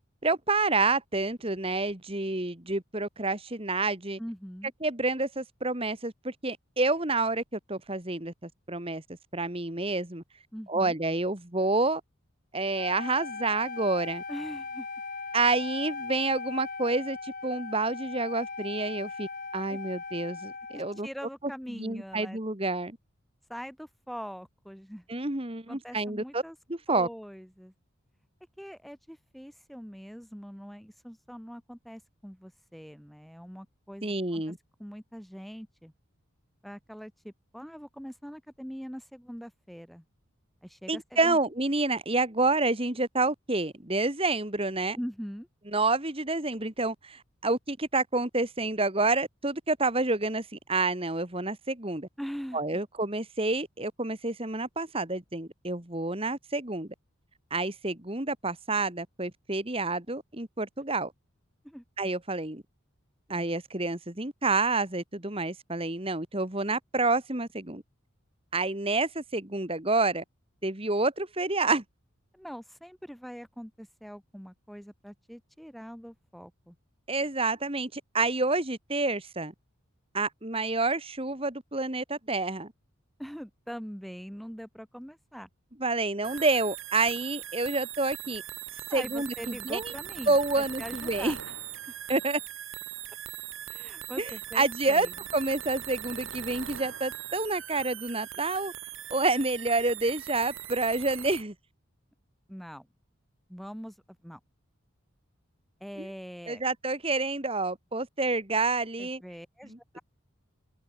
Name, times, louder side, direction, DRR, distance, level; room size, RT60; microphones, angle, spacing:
voice 1, 0.2-4.2 4.8-9.0 9.3-10.2 10.7-12.0 12.5-14.2 15.3-19.3 19.5-20.5 20.8-21.1 21.7-23.0 25.1-26.4 26.7-27.1 34.0-34.6 40.9-45.0 45.7-52.1 52.5-56.9 57.5-61.1 62.0-62.6 63.3-67.8 68.5-70.2 70.6-71.8 77.1-79.5 80.1-82.7 85.8-88.4 88.9-89.9 90.3-91.4 92.1-92.4 94.2-95.1 95.3-98.7 99.1-101.5 106.0-106.1 106.5-109.2 109.6-110.0, right 3 dB, 25° right, 2.2 m, -28 dB
voice 2, 4.2-4.7 10.5-11.0 14.3-14.9 19.7-19.8 20.7-22.4 23.5-25.0 25.7-26.6 26.9-27.7 28.6-34.5 34.8-35.9 36.6-40.0 40.6-41.4 45.0-45.5 52.2-52.6 61.6-61.8 72.3-76.8 83.2-85.5 88.9-91.6 91.9-92.0 93.7-95.1 102.5-102.9 103.5-103.9 104.2-104.4 105.8-106.6 109.0-110.0, equal, ahead, 4.6 m, -42 dB
Wind instrument woodwind instrument, 12.7-21.0, left 4 dB, 40° left, 6.2 m, -38 dB
sound 1, 86.2-101.4, right 11 dB, 65° right, 2.3 m, -40 dB
open air
head